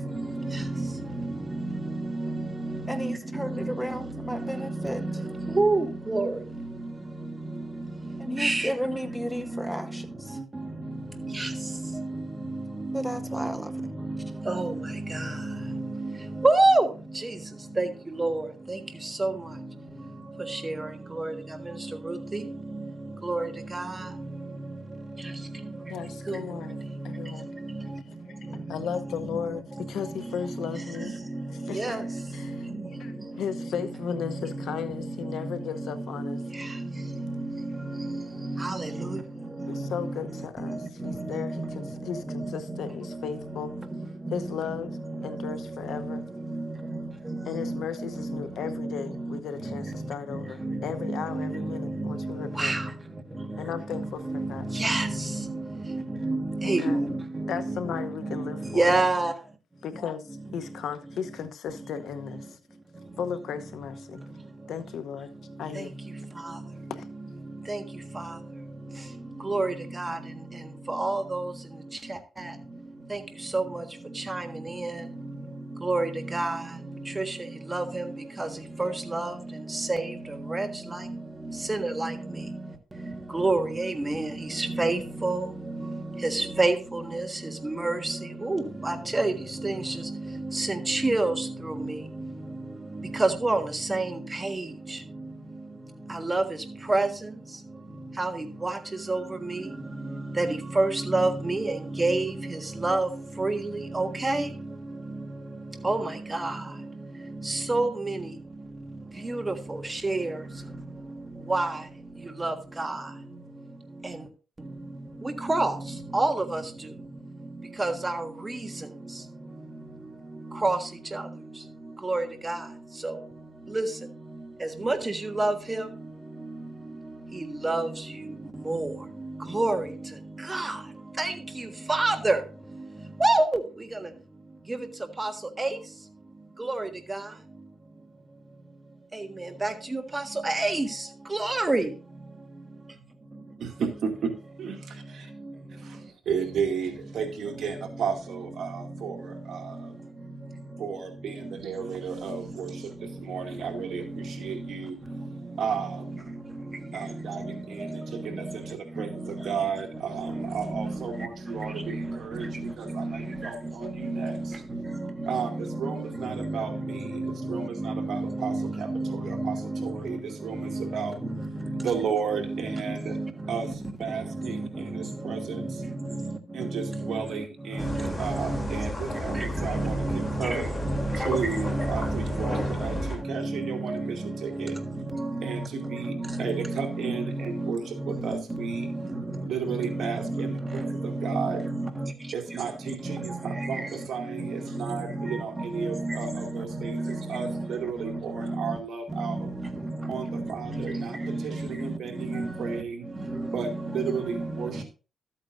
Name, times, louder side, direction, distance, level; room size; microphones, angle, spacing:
voice 1, 0.4-0.9 1.2-1.3 2.0-2.5 3.0-3.2 3.6-3.7 5.0-5.1 5.5-6.4 8.4-8.7 11.3-11.5 12.9-13.0 13.4-13.5 14.5-14.7 16.4-16.8 17.8-17.9 18.2-18.4 19.2-19.3 20.6-20.8 21.2-21.3 22.1-22.4 23.2-23.9 26.3-26.4 31.7-32.0 38.1-38.2 38.6-39.1 40.6-40.8 41.4-41.6 42.3-42.4 45.4-45.5 46.1-46.2 46.5-46.7 47.3-47.8 48.2-48.4 48.8-49.0 49.3-49.4 50.6-50.8 51.1-51.7 52.0-52.1 52.6-52.8 54.3-54.4 54.7-55.1 55.9-57.1 58.7-59.3 67.7-67.8 69.5-70.2 70.9-71.5 73.5-73.6 74.3-74.4 74.8-74.9 75.8-76.6 77.2-77.3 77.7-78.0 78.4-78.5 78.8-79.3 79.9-80.0 80.5-80.7 81.7-82.1 83.3-84.3 84.6-85.4 86.2-87.2 87.6-88.1 88.5-89.3 89.6-89.9 90.5-92.0 93.2-94.1 94.4-94.6 96.1-96.4 96.9-97.1 98.2-98.7 99.1-99.6 100.4-100.5 100.7-102.3 102.8-103.1 103.4-103.6 103.9-104.4 105.8-106.0 106.3-106.5 107.5-108.1 109.3-109.5 110.0-110.4 111.5-111.7 112.4-112.9 115.5-115.7 116.1-116.6 117.8-118.3 120.6-120.8 121.1-121.2 122.0-122.6 123.7-123.8 124.8-125.0 125.3-125.8 127.6-127.9 128.7-128.9 129.5-129.9 130.5-130.7 131.2-131.3 131.9-132.4 133.2-133.6 135.2-135.3 135.6-135.7 136.7-137.2 139.6-140.0 140.4-140.9 141.3-141.9 160.3-160.5 160.8-160.9 161.9-162.2 163.0-163.2 164.0-164.4 165.8-165.9 166.4-166.6 167.2-167.6 167.9-169.9 173.1-173.3 177.8-178.1 179.3-179.4 179.7-180.2 181.5-181.9 183.4-184.0 185.1-185.4 186.2-187.3 187.6-187.7 188.8-188.9 190.3-190.5 190.8-190.9 191.2-191.9 193.3-193.8 195.2-195.4 195.9-196.4 196.9-197.2 197.4-197.6 198.4-198.7 200.0-200.4 200.9-201.4 202.3-202.8 203.3-203.6 203.9-204.5, right 2 dB, 20° right, 1.6 m, -27 dB
voice 2, 2.9-5.0 8.2-10.4 12.9-13.7, equal, ahead, 0.8 m, -33 dB
voice 3, 25.9-27.5 28.5-31.1 31.7-32.0 32.3-32.6 33.0-36.4 39.7-43.7 44.3-44.9 45.2-46.2 47.4-52.7 53.6-54.6 56.6-57.0 57.5-58.9 59.8-60.2 60.5-62.6 63.2-64.2 64.7-65.3 65.6-65.9 66.9-67.1, left 7 dB, 85° left, 0.9 m, -35 dB
voice 4, 143.6-145.3 145.7-149.9 150.8-155.0 155.6-156.3 156.9-162.5 162.8-164.5 165.2-171.2 171.7-173.2 173.5-175.8 176.5-180.6 181.2-184.8 185.4-188.9 189.4-191.6 192.3-199.4 200.1-203.1 203.5-204.8, right 6 dB, 75° right, 2.3 m, -34 dB
sound 1, 177.8-183.2, left 1 dB, 25° left, 3.1 m, -32 dB
13.0 x 8.5 x 2.6 m
cardioid pair, 95°, 0 cm